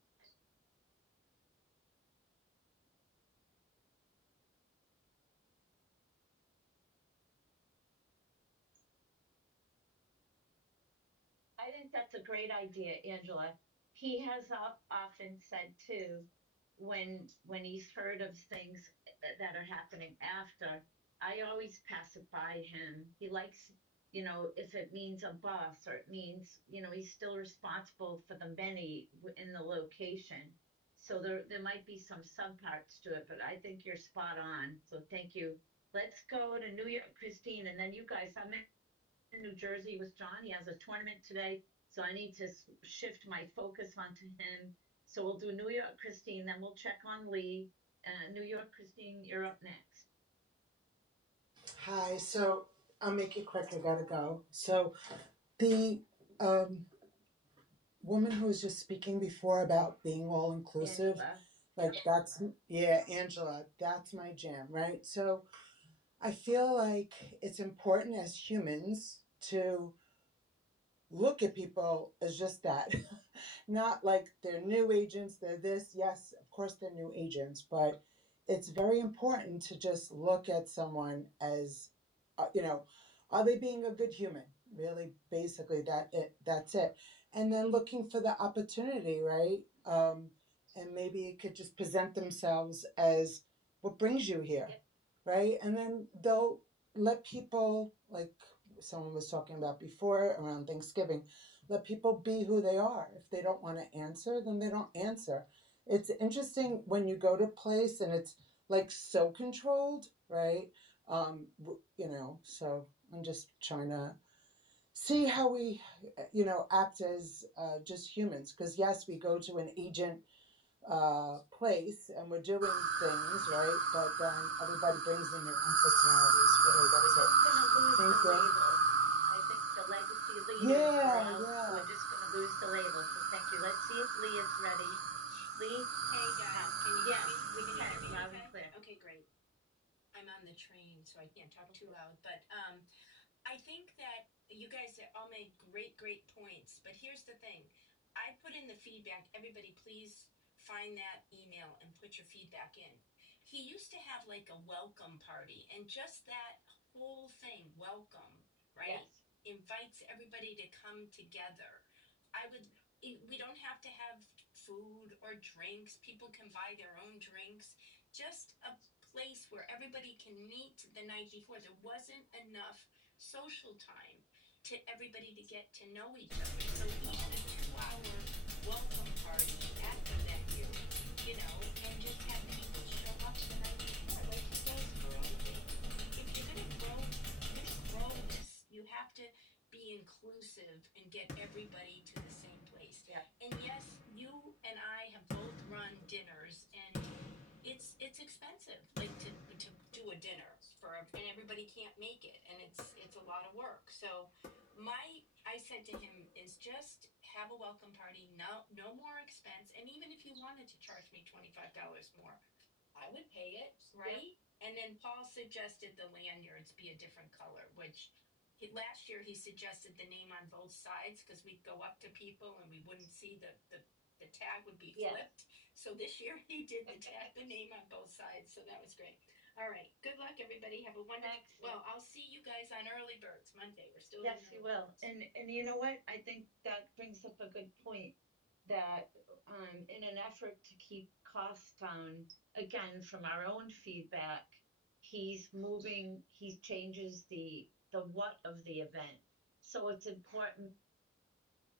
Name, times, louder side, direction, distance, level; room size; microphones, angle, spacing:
voice 1, 11.6-13.5 14.0-16.2 16.8-18.9 19.2-20.8 21.2-23.7 24.1-30.5 31.0-35.6 35.9-38.6 39.3-41.6 41.9-44.7 45.1-47.7 48.0-50.0 60.8-61.4 61.8-61.9 64.7-64.8 90.7-90.8 94.7-94.8 123.5-123.6 127.0-128.7 129.3-135.0 135.5-135.9 136.5-136.7 137.0-138.7 158.8-159.0 193.1-193.2 214.0-214.2 225.0-225.2 231.2-231.4 234.2-238.1 238.7-242.2 242.5-244.4 245.0-247.6 247.9-249.2 249.6-250.7, right 2 dB, 90° right, 0.8 m, -44 dB
voice 2, 51.6-52.6 53.0-55.3 55.6-56.0 56.4-56.8 58.0-61.2 61.8-65.7 66.2-69.2 69.4-69.9 71.1-76.2 76.5-78.0 78.5-81.9 82.4-82.8 83.3-90.3 90.8-93.4 93.8-94.7 95.3-96.6 96.9-98.3 98.8-105.4 105.9-108.2 108.7-110.0 110.3-110.7 111.1-112.8 113.1-114.1 115.0-120.2 120.8-127.3 128.0-128.4 130.6-131.8, equal, 25° right, 0.6 m, -35 dB
sound 1, 122.6-138.2, right 5 dB, 70° right, 0.3 m, -32 dB
voice 3, 136.1-139.2 140.1-144.2 144.5-150.3 150.6-158.4 158.7-159.0 159.4-162.7 163.0-164.3 164.5-168.7 169.1-180.8 181.2-185.7 186.1-187.1 187.4-197.3 197.6-207.0 207.2-212.4 212.9-214.3 214.6-218.1 218.6-223.8 224.2-225.2 225.5-231.3 231.6-234.6, left 3 dB, 90° left, 1.2 m, -51 dB
sound 2, 176.3-188.4, equal, 5° left, 0.8 m, -41 dB
sound 3, 191.3-193.1 193.5-194.7 195.3-198.3 199.0-200.4 201.1-201.8 202.8-203.5 204.3-205.1 205.9-206.6, left 2 dB, 40° left, 0.7 m, -52 dB
2.3 x 2.1 x 2.5 m
head